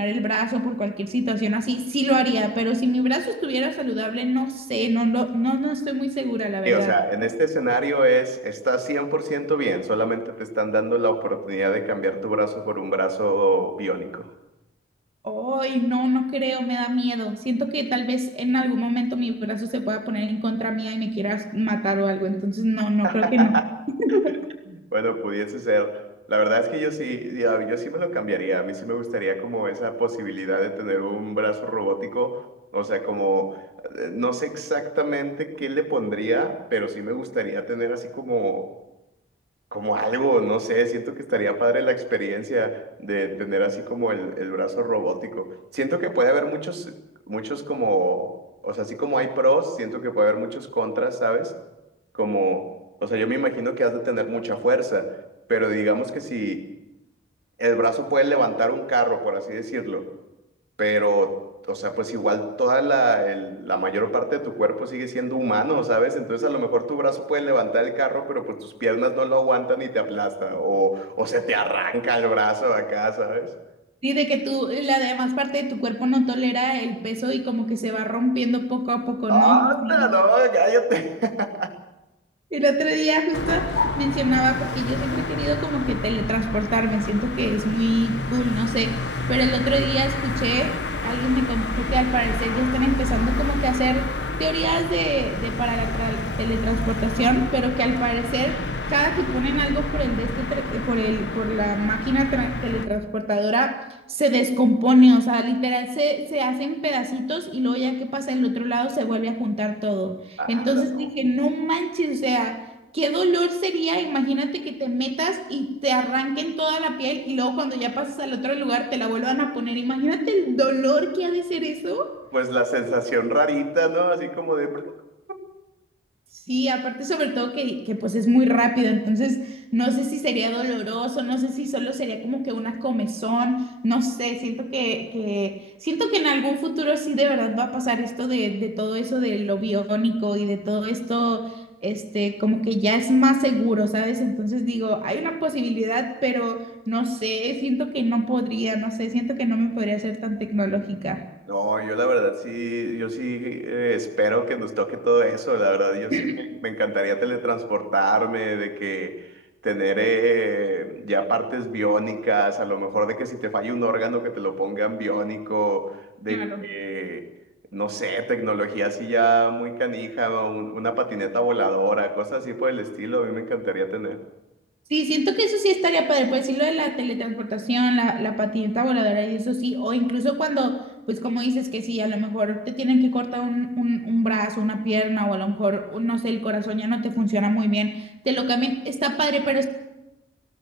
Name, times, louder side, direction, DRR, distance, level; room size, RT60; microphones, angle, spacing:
voice 1, 0.0-6.9 15.2-23.6 24.0-24.4 74.0-80.1 82.5-90.8 91.0-94.1 94.4-98.6 98.9-103.8 104.1-112.6 112.9-122.1 126.5-135.6 135.8-141.5 141.8-151.2 156.1-156.3 166.3-166.6 174.9-180.8 181.1-189.7, right 1 dB, 35° right, 7 dB, 1.8 m, -23 dB
voice 2, 6.7-14.3 23.0-23.6 24.9-26.0 26.3-32.4 32.7-33.5 33.9-38.7 39.7-46.9 47.3-48.4 48.6-51.5 52.1-52.7 53.0-55.1 55.5-56.6 57.6-60.0 60.8-61.4 61.7-73.5 79.3-81.7 110.4-110.8 122.3-124.9 151.5-156.1 156.6-159.1 159.6-165.9 166.2-167.2 167.7-174.2, right 2 dB, 70° right, 5 dB, 2.6 m, -23 dB
City Trafic Tram Cars Rotterdam, 83.3-102.9, left 2 dB, 80° left, 1.5 m, -28 dB
19.5 x 18.0 x 7.6 m, 0.95 s
head